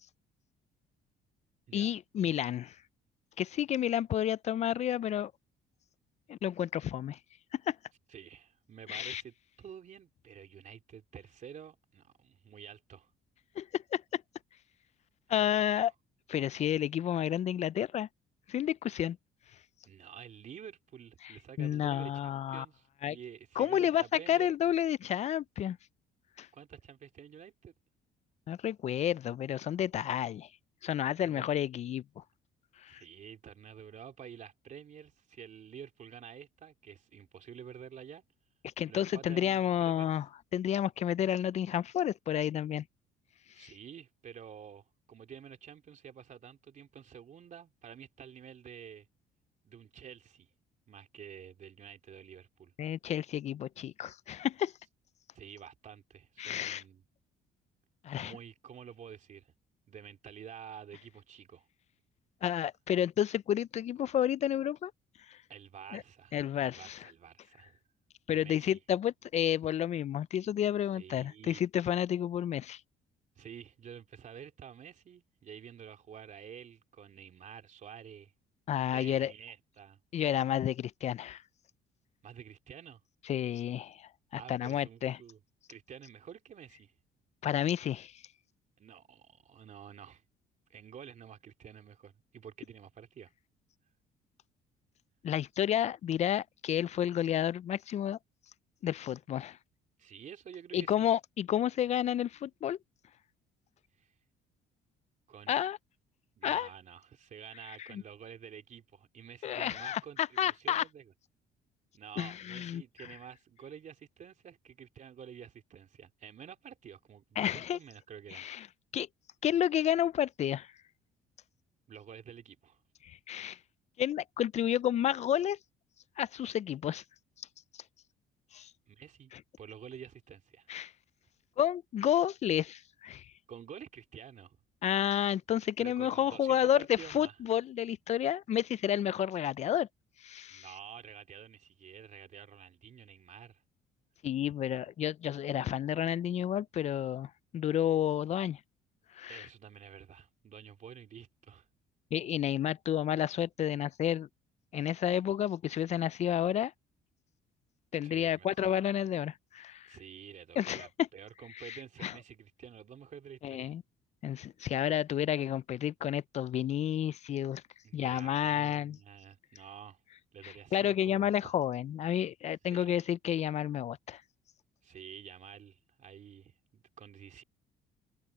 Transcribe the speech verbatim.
Ya. Y Milán. Que sí que Milán podría estar más arriba, pero lo encuentro fome. Sí, me parece todo bien, pero United tercero, no, muy alto. Ah, pero si es el equipo más grande de Inglaterra, sin discusión. No, el Liverpool le saca el doble de No. Champions. Y, eh, si ¿Cómo le gana va a la sacar Premier, el doble de Champions? ¿cuántas Champions tiene United? No recuerdo, pero son detalles. Eso no hace el mejor equipo. Sí, torneo de Europa y las Premiers. Si el Liverpool gana esta, que es imposible perderla ya, Es que los entonces cuatro en tendríamos, Premiers. tendríamos que meter al Nottingham Forest por ahí también. Sí, pero como tiene menos Champions y ha pasado tanto tiempo en segunda, para mí está al nivel de, de un Chelsea, más que del United o Liverpool. Eh, Chelsea, equipo chico. Sí, bastante. Son muy, ¿cómo lo puedo decir? De mentalidad de equipos chicos. Ah, pero entonces, ¿cuál es tu equipo favorito en Europa? El Barça, El el Barça. Barça, el Barça. Pero te Messi. hiciste apuesta eh, por lo mismo. Eso te iba a preguntar. Te Sí, hiciste fanático por Messi. sí, yo lo empecé a ver, estaba Messi, y ahí viéndolo a jugar a él con Neymar, Suárez, Ah, yo Xavi, era, Iniesta. yo era más de Cristiano. ¿Más de Cristiano? Sí, Ah, hasta la pero según muerte. tú, Cristiano es mejor que Messi. Para mí sí. No, no, no. En goles nomás Cristiano es mejor. ¿Y por qué tiene más partidas? La historia dirá que él fue el goleador máximo del fútbol. Sí, eso yo creo ¿Y que sí. cómo, ¿y cómo se gana en el fútbol? Con... Ah, ah. No, no. Se gana con los goles del equipo. Y Messi tiene más contribuciones de... No, Messi tiene más goles y asistencias que Cristiano goles y asistencias. En menos partidos, como doscientos menos creo que eran. ¿Qué, ¿Qué es lo que gana un partido? Los goles del equipo. ¿Quién contribuyó con más goles a sus equipos? Messi, por los goles y asistencias. Con goles. Con goles Cristiano. Ah, entonces, ¿quién es Pero el con mejor doscientos jugador de partidos más. fútbol de la historia? Messi será el mejor regateador. No, regateador ni siquiera, regateador Ronaldinho, Neymar. Sí, pero yo, yo era fan de Ronaldinho igual, pero duró dos años. Eso también es verdad. Dos años buenos y listo. Y, y Neymar tuvo mala suerte de nacer en esa época, porque si hubiese nacido ahora, tendría Sí, cuatro mejor. balones de oro. Sí, le tocó la peor competencia. Messi y Cristiano, los dos mejores de la historia. Eh, en- si ahora tuviera que competir con estos Vinicius, Yamal. Rafinha, no, le daría Claro que cinco Yamal es goles. joven. A mí eh, tengo que Sí, decir que Yamal me gusta. sí, Yamal ahí con diecisiete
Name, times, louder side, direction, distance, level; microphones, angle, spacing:
voice 1, 1.7-2.8 3.4-5.3 6.3-7.2 7.5-7.8 8.9-9.2 13.6-14.2 15.3-15.9 16.3-18.1 18.5-19.2 21.2-21.3 21.6-22.7 23.0-23.2 23.6-25.8 26.4-26.5 28.5-30.5 30.8-32.2 32.8-33.0 38.6-40.3 40.5-42.8 43.6-43.7 52.8-54.7 56.4-56.8 58.0-58.3 62.4-64.9 65.3-65.4 65.9-66.0 66.3-67.1 68.3-72.8 78.7-79.3 80.1-81.4 83.3-85.2 87.4-88.2 95.2-98.2 98.8-99.6 100.7-102.8 105.5-105.8 106.4-106.7 107.8-108.0 109.4-110.8 112.2-113.1 117.4-117.8 118.3-118.7 118.9-119.1 119.4-120.7 123.0-123.6 124.0-125.6 126.2-127.0 128.5-128.7 129.3-129.4 130.7-130.9 131.6-133.3 134.8-139.9 140.2-140.7 144.2-148.6 149.1-149.5 152.1-154.3 154.7-156.7 157.9-160.0 160.6-161.1 161.5-162.1 163.4-163.8 164.2-167.6 167.9-169.0 170.4-174.2, left 10 dB, 40° left, 0.4 m, -31 dB
voice 2, 8.1-13.1 15.4-15.9 19.8-24.6 26.5-27.7 31.2-31.5 32.9-38.2 38.9-40.1 43.4-49.1 49.6-50.5 50.9-52.7 55.3-57.0 58.2-59.5 59.9-61.7 65.5-66.4 66.6-67.8 68.3-68.8 71.0-71.6 73.3-78.3 78.9-80.0 82.2-83.0 84.3-85.4 85.7-86.9 88.8-90.2 90.7-93.3 100.0-101.1 104.0-104.1 105.3-105.5 106.4-111.1 111.9-118.5 121.9-122.8 128.9-129.3 129.6-130.7 133.5-134.6 135.8-137.4 140.5-143.6 149.3-151.7 158.0-158.7 159.9-163.7 167.8-170.0 170.3-171.5 172.7-173.0 174.8-177.4, right 8 dB, 50° right, 3.2 m, -50 dB
cardioid pair, 110°, 17 cm